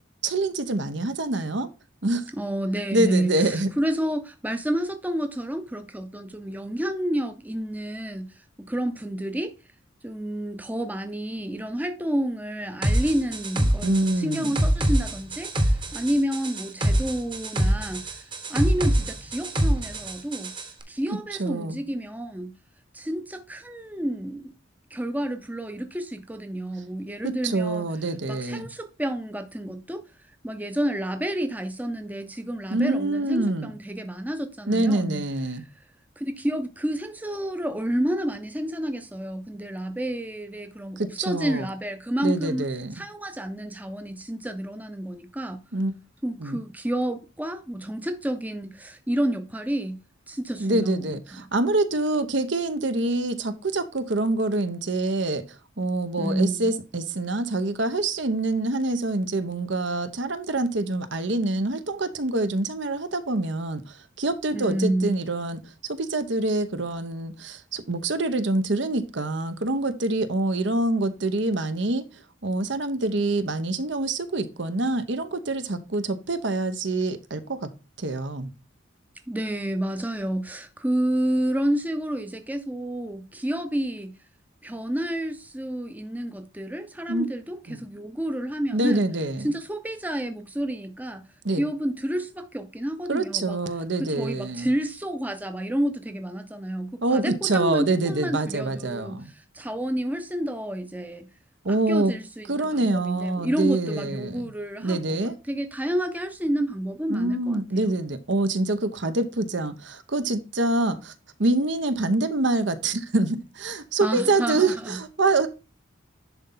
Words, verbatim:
챌린지들 많이 하잖아요. 어 네네. 네네네. 그래서 말씀하셨던 것처럼 그렇게 어떤 좀 영향력 있는 뭐 그런 분들이 좀 더 많이 이런 활동을 알리는 거를 좀 신경을 써 음. 주신다든지, 아니면 뭐 제도나 아니면 진짜 기업 차원에서라도 기업에서 그쵸. 움직이면 진짜 큰 결과를 불러일으킬 수 있거든요. 뭐 예를 들면 그쵸. 막 네네. 생수병 같은 것도 막 예전에 라벨이 다 있었는데 지금 라벨 없는 생수병 음. 되게 많아졌잖아요. 네네네. 근데 기업 그 생수를 얼마나 많이 생산하겠어요. 근데 라벨에 그럼 없어진 그쵸. 라벨, 그만큼 네네네. 사용하지 않는 자원이 진짜 늘어나는 거니까 음. 좀 음. 그 기업과 뭐 정책적인 이런 역할이 진짜 중요한 것 네네네. 같아요. 아무래도 개개인들이 자꾸자꾸 그런 거를 인제 어 뭐 음. 에스엔에스나 자기가 할 수 있는 한에서 인제 뭔가 사람들한테 좀 알리는 활동 같은 거에 좀 참여를 하다 보면 기업들도 어쨌든 음. 이런 소비자들의 그런 소 목소리를 좀 들으니까 그런 것들이 어 이런 것들이 많이 어 사람들이 많이 신경을 쓰고 있거나 이런 것들을 자꾸 접해 봐야지 알 것 같아요. 네, 맞아요. 그런 식으로 이제 계속 기업이 변할 수 있는 것들을 음. 사람들도 계속 요구를 하면은 네네네. 진짜 소비자의 목소리니까 네. 기업은 들을 수밖에 없긴 하거든요. 막 그렇죠. 그 저희 막 네네. 질소 과자 막 이런 것도 되게 많았잖아요. 그 어 그쵸. 과대포장만 네네네. 쪼끔만 맞아요, 줄여도 맞아요. 자원이 훨씬 더 이제 아껴질 오 수 있는 방법인데, 뭐 그러네요. 이런 것도 막 네. 요구를 하고 막 네네. 되게 다양하게 할 수 있는 방법은 많을 것 음 같아요. 네네네. 어 진짜 그 과대포장 그거 진짜 윈윈의 반대말 같은 소비자도 아. 화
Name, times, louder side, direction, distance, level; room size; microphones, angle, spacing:
voice 1, 0.2-1.7 2.0-2.3 2.9-3.7 13.8-14.6 21.4-21.8 27.2-28.7 32.7-33.7 34.7-35.6 41.0-41.7 42.2-42.9 45.7-45.9 46.4-46.6 50.6-55.4 55.8-65.6 65.9-72.1 72.4-77.7 78.0-78.5 87.1-87.3 87.7-87.8 88.7-89.5 91.4-91.6 93.1-94.7 97.0-99.3 101.6-102.1 102.5-104.5 104.8-105.4 107.1-111.1 111.4-115.5, right 2 dB, 65° right, 1.0 m, -25 dB
voice 2, 2.4-9.5 10.0-20.5 20.9-22.5 22.9-24.4 24.9-27.8 28.3-30.0 30.4-35.2 36.2-42.7 42.9-45.6 46.2-50.0 50.3-51.1 56.2-56.7 64.5-65.2 79.3-84.1 84.6-89.0 89.4-91.2 91.6-93.6 94.0-101.3 101.7-108.0 114.0-115.0, right 1 dB, 10° right, 0.7 m, -29 dB
sound 1, 12.8-20.7, right 1 dB, 25° right, 1.1 m, -25 dB
10.5 x 4.3 x 3.9 m
head